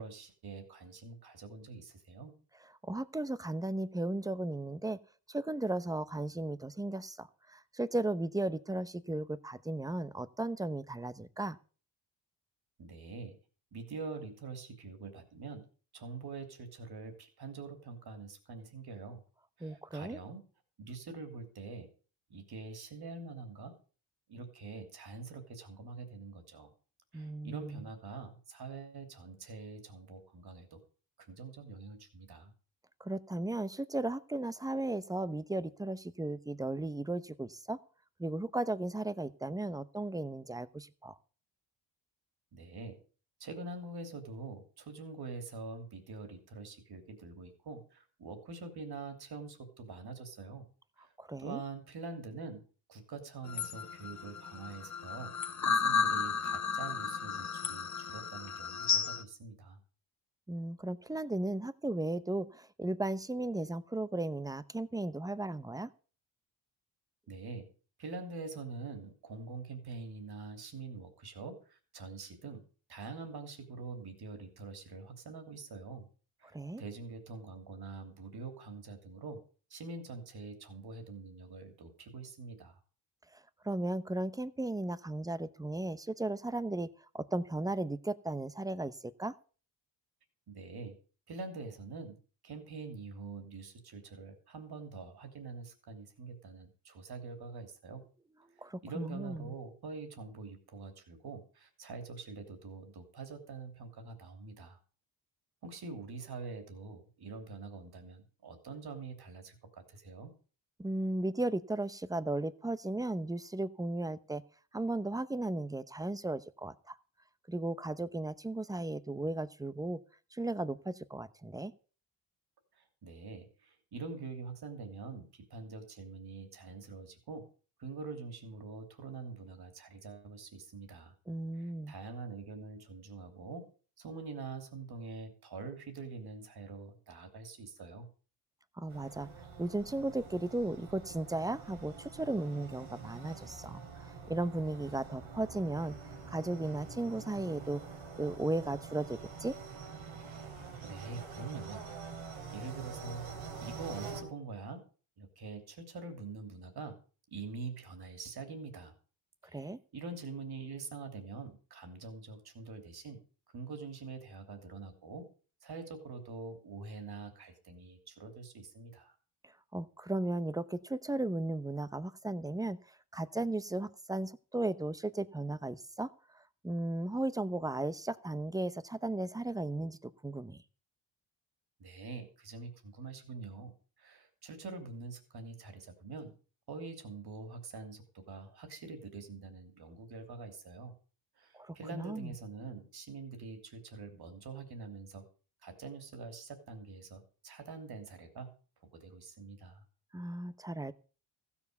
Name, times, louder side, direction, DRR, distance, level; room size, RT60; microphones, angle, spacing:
voice 1, 0.0-2.3 12.8-13.4 13.7-15.7 15.9-19.2 19.6-20.4 20.8-21.9 22.3-23.7 24.3-26.7 27.1-30.8 31.2-32.5 42.5-43.0 43.4-50.7 51.0-51.1 51.4-52.6 52.9-55.3 55.6-59.8 67.3-67.7 68.0-72.6 72.9-76.1 76.4-79.4 79.7-82.8 90.5-91.0 91.3-92.2 92.4-98.0 98.8-104.8 105.6-110.3 122.7-127.4 127.8-131.1 131.6-133.6 134.0-138.1 150.8-151.9 152.5-153.2 153.6-154.8 155.2-157.0 157.3-158.9 159.4-163.2 163.5-165.2 165.6-169.1 181.8-183.7 184.0-186.3 186.7-190.9 191.4-195.2 195.6-198.5 198.9-199.8, right 4 dB, 55° right, 7 dB, 3.1 m, -45 dB
voice 2, 2.8-5.0 5.3-11.6 19.6-20.2 27.1-27.8 33.0-37.8 38.2-41.2 51.2-51.6 60.5-65.9 76.5-76.8 83.3-86.9 87.1-89.3 98.6-99.5 110.8-114.4 114.7-116.9 117.5-120.0 120.3-121.7 131.3-131.9 138.8-139.3 139.6-147.8 148.2-149.6 159.5-159.8 169.4-180.6 191.5-192.3 200.1-200.9, right 2 dB, 10° right, 15 dB, 0.7 m, -36 dB
sound 1, 53.5-59.2, left 6 dB, 35° left, 1.5 m, -33 dB
sound 2, 138.9-154.2, right 5 dB, 90° right, 3.6 m, -46 dB
15.5 x 7.2 x 6.8 m, 0.39 s
cardioid pair, 115°, 46 cm